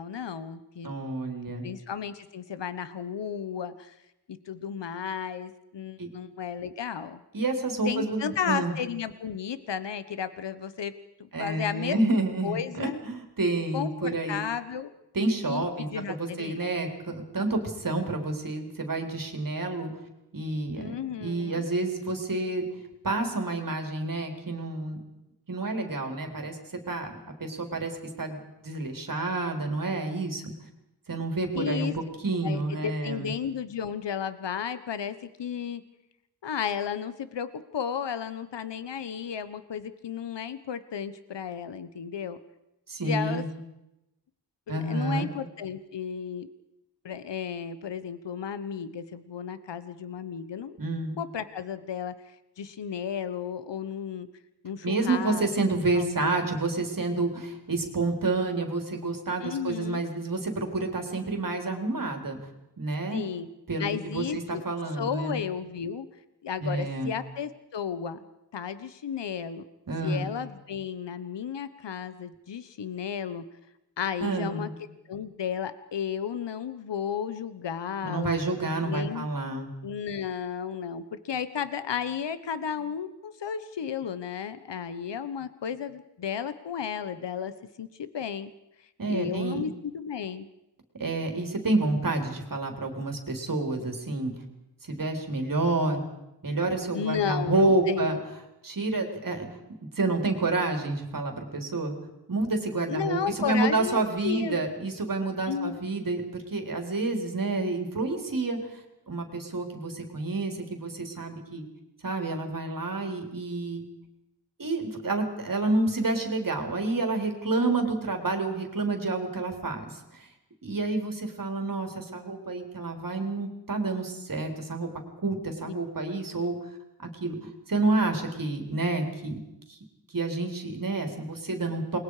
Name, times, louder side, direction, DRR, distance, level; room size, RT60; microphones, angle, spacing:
voice 1, 0.0-0.9 1.6-4.0 4.3-7.2 7.8-10.9 11.2-11.9 12.4-13.0 13.7-14.9 15.4-16.7 20.7-21.7 31.5-31.9 32.4-35.8 36.4-42.4 43.0-43.4 44.7-46.5 47.0-50.8 51.2-54.3 54.6-56.4 59.4-60.0 63.1-63.5 63.8-64.6 65.0-66.1 66.4-68.2 68.5-69.6 70.0-73.4 74.0-74.7 75.1-78.4 78.8-79.3 79.8-87.5 87.8-88.5 88.8-90.5 96.9-98.2 102.9-104.6 105.5-105.8 117.6-117.8, left 7 dB, 85° left, 12 dB, 1.1 m, -33 dB
voice 2, 0.8-1.6 6.0-6.1 7.3-8.7 11.3-14.4 15.1-15.9 16.2-19.9 20.3-22.7 23.0-25.0 25.5-26.6 26.9-30.5 31.1-33.3 42.9-43.5 44.7-45.3 50.8-51.2 54.8-62.4 62.8-63.2 63.7-65.4 66.6-67.1 69.9-70.3 74.2-74.7 78.0-79.7 89.0-89.6 91.0-94.3 94.9-96.0 96.4-98.2 98.6-99.5 100.0-101.9 102.3-108.6 109.1-111.7 112.0-113.8 114.6-120.3 120.6-124.9 125.2-126.6 127.0-129.4 129.7-129.8 130.1-132.0, right 2 dB, 50° right, 3 dB, 4.1 m, -29 dB
29.0 x 21.5 x 5.0 m, 0.89 s
wide cardioid pair, 95°, 41 cm